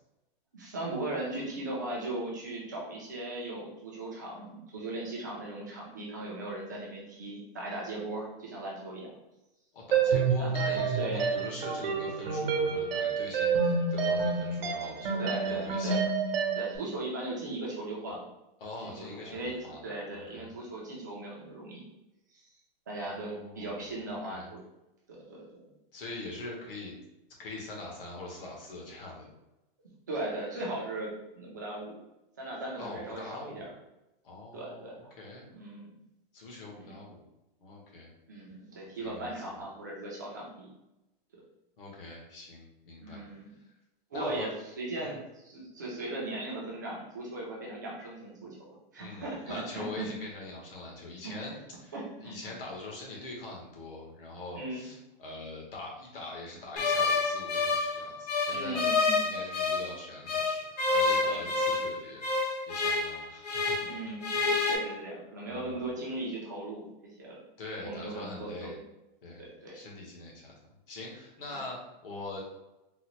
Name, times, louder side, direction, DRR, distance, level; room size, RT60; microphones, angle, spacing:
voice 1, 0.5-9.1 10.4-11.3 15.2-16.0 16.6-18.3 18.8-19.6 19.8-21.8 22.9-24.6 25.1-25.6 30.1-32.0 32.4-33.7 34.5-35.0 35.5-35.9 36.8-36.9 38.3-40.7 43.0-43.5 44.1-50.1 51.2-51.6 51.9-52.5 54.5-54.9 58.5-59.2 61.3-61.5 63.8-67.4 67.8-68.8 69.4-69.8 71.5-71.6, right 2 dB, 20° right, -4 dB, 0.3 m, -38 dB
voice 2, 9.7-16.0 18.6-19.8 20.1-20.5 23.0-23.7 24.3-24.5 25.9-26.9 27.4-29.3 32.8-33.7 34.2-34.9 35.2-35.4 36.3-37.2 37.6-38.1 39.0-39.6 41.8-43.2 44.1-44.4 45.0-45.2 49.0-51.5 51.8-51.9 52.2-60.6 60.9-63.7 64.3-64.4 65.5-65.8 67.6-68.7 69.2-69.4 69.7-70.5 70.9-72.4, left 2 dB, 65° left, -2 dB, 1.2 m, -43 dB
sound 1, 9.9-16.8, right 5 dB, 80° right, 0.8 m, -28 dB
Orchestral Strings, 56.8-59.9 60.3-63.9 64.2-64.8, left 3 dB, 45° left, 0.5 m, -28 dB
3.8 x 2.1 x 2.9 m, 0.94 s
supercardioid pair, 175°, 30 cm